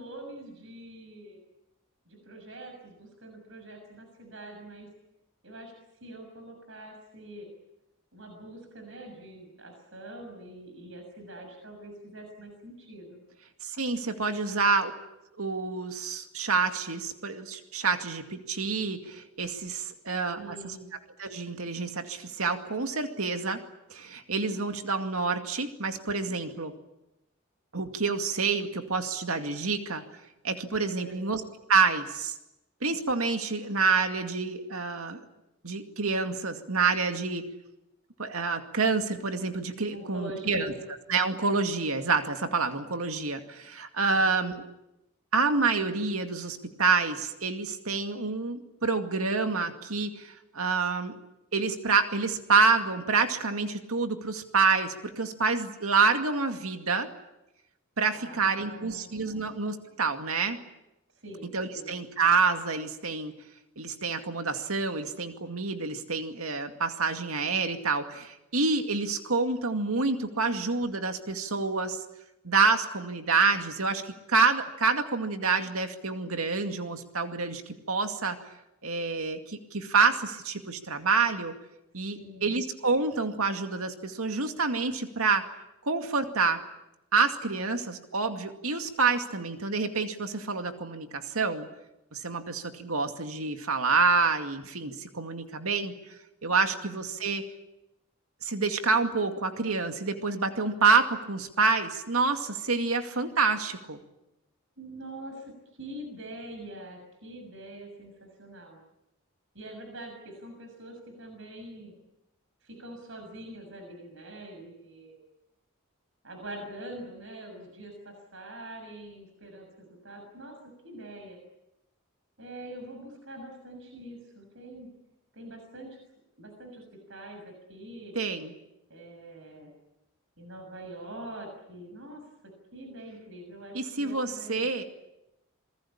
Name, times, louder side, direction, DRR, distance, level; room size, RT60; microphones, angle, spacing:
voice 1, 0.0-1.4 2.0-4.9 5.4-5.7 6.0-7.5 8.1-13.2 14.3-14.7 20.4-20.9 30.9-31.2 39.9-40.8 44.1-44.3 58.1-59.5 61.1-61.9 82.0-82.5 96.7-97.0 104.8-108.8 109.5-111.9 112.6-115.2 116.2-120.6 120.8-121.4 122.4-124.9 125.3-126.0 126.4-128.1 128.9-129.7 130.4-132.2 132.7-134.7, right 1 dB, 60° right, 4 dB, 6.7 m, -44 dB
voice 2, 13.6-14.9 15.4-20.6 21.2-23.6 23.9-26.7 27.7-30.0 30.4-31.4 31.7-32.3 32.8-35.2 35.6-37.4 38.2-40.7 41.1-44.6 45.3-51.2 51.5-57.1 58.0-60.6 61.5-63.3 63.8-72.0 72.4-78.4 78.8-81.5 81.9-85.4 85.8-86.6 87.1-91.7 92.1-95.9 96.4-97.4 98.4-104.0 128.2-128.5 133.7-134.8, right 4 dB, 85° right, 6 dB, 2.3 m, -27 dB
27.5 x 21.0 x 8.7 m, 0.90 s
head